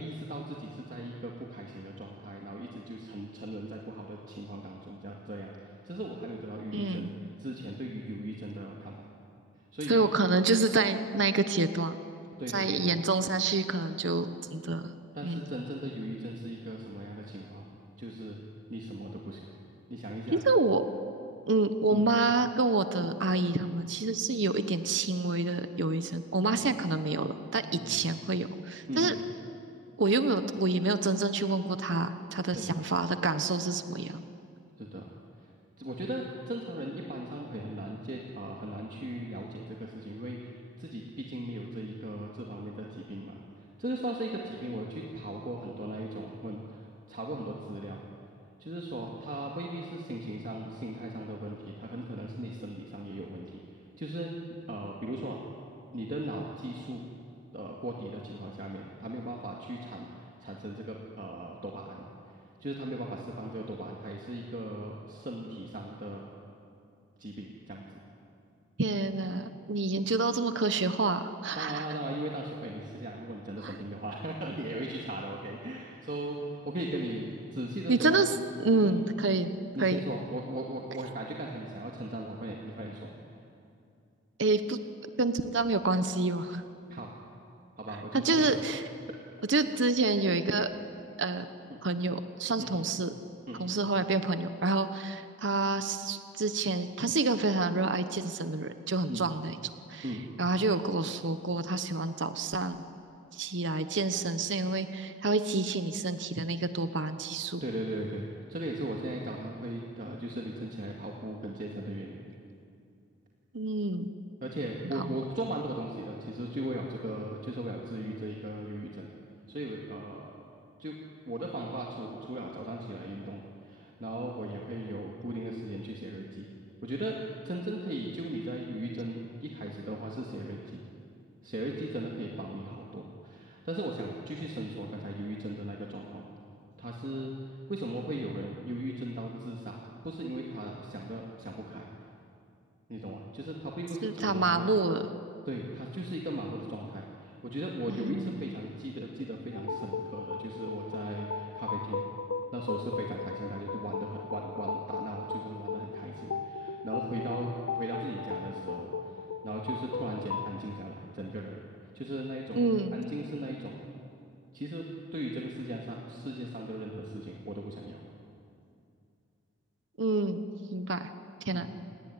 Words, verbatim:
意识到自己是在一个不开心的状态，然后一直就沉沉沦在不好的情况当中，这样这样。这是我还没有得到忧郁症、嗯、之前对于忧郁症的看法。所以，所以我可能就是在那个阶段，再严重下去，可能就真的。但是真正的忧郁症是一个什么样的情况？就是你什么都不想，你想一下。其实我，嗯，我妈跟我的阿姨她们其实是有一点轻微的忧郁症，我妈现在可能没有了，但以前会有。但是我又没有，我也没有真正去问过她，她的想法、她的感受是什么样。是的，我觉得正常人一般上很难接啊、呃，很难去了解这个事情，因为自己毕竟没有这一个这方面的疾病嘛。这个算是一个疾病，我去跑过很多那一种问，查过很多资料，就是说它未必是心情上、心态上的问题，它很可能是你身体上也有问题。就是呃，比如说你的脑激素呃过低的情况下面，它没有办法去产产生这个呃多巴胺，就是它没有办法释放这个多巴胺，它也是一个身体上的疾病这样子。天哪，你研究到这么科学化？当然当然，因为当时可以是这样，如果你真的生病的话，你也会去查的 ，OK。所以我可以跟你仔细的。你真的是，嗯，可以可以。你说，我我我我感觉刚才你想要称赞我，快点，你快点说。诶，不，跟称赞没有关系嘛。好，好吧。他就是，我就之前有一个呃朋友，算是同事，嗯、同事后来变朋友，然后他之前他是一个非常热爱健身的人，就很壮的那种。嗯。然后他就有跟我说过，他喜欢早上起来健身，是因为它会激起你身体的那个多巴胺激素。对对对对，这个也是我现在早上会呃，就是凌晨起来跑步跟健身的原因。嗯。而且我我做蛮多东西的，其实就为了这个，就是为了治愈这一个忧郁症。所以呃，就我的方法除除了早上起来运动，然后我也会有固定的时间去写日记。我觉得真正可以救你在忧郁症一开始的话是写日记，写日记真的可以帮你好多。但是我想继续伸缩刚才忧郁症的那个状况，他是为什么会有人忧郁症到自杀？不是因为他想的想不开，你懂吗？就是他并不是他麻木了，对，他就是一个麻木的状态。我觉得我有一次非常记得记得非常深刻的，就是我在咖啡厅，那时候是非常开心，大家就玩得很玩玩打闹，就是玩得很开心。然后回到回到自己家的时候，然后就是突然间安静下来，整个人就是那一种、嗯、安静是那一种，其实对于这个世界上世界上的任何事情，我都不想要。嗯，明白。天哪！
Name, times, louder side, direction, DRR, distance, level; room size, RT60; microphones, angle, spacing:
voice 1, 0.0-9.0 9.7-10.0 12.4-12.9 15.1-17.7 18.0-18.4 18.7-19.4 19.9-20.4 21.9-22.0 27.7-28.0 28.9-29.2 32.6-32.7 34.8-35.0 35.8-48.0 48.6-54.3 54.7-55.4 55.9-57.0 57.5-66.2 67.2-68.0 71.6-78.2 78.8-78.9 79.7-83.3 86.9-87.1 87.8-88.5 91.7-91.8 92.6-92.7 93.5-93.6 99.1-99.2 100.0-100.3 107.6-112.3 114.4-119.1 119.5-120.4 120.8-121.0 121.3-126.5 126.8-130.8 131.4-136.3 136.8-141.9 142.9-144.7 145.5-152.0 152.5-157.5 157.7-161.6 161.9-163.7 164.5-164.8 165.1-168.0 171.5-171.7, right 1 dB, 40° right, -1 dB, 2.1 m, -38 dB
voice 2, 6.7-7.1 9.9-12.0 12.5-14.9 15.2-15.4 20.3-20.8 21.5-29.1 30.0-34.2 68.8-71.9 73.6-73.7 77.9-78.3 78.6-79.5 79.8-80.0 84.4-84.8 85.2-86.6 88.1-88.8 89.5-90.7 91.2-91.5 91.8-93.1 93.6-99.6 99.9-100.0 100.4-102.8 103.3-107.6 113.5-114.1 115.0-115.1 144.0-145.0 147.9-148.4 162.6-162.9 170.0-170.4 170.7-171.1 171.4-171.7, right 3 dB, 65° right, 10 dB, 1.0 m, -28 dB
Bell Synth line, 149.5-160.5, left 4 dB, 90° left, 1.1 m, -37 dB
29.0 x 19.5 x 9.8 m, 2.5 s
head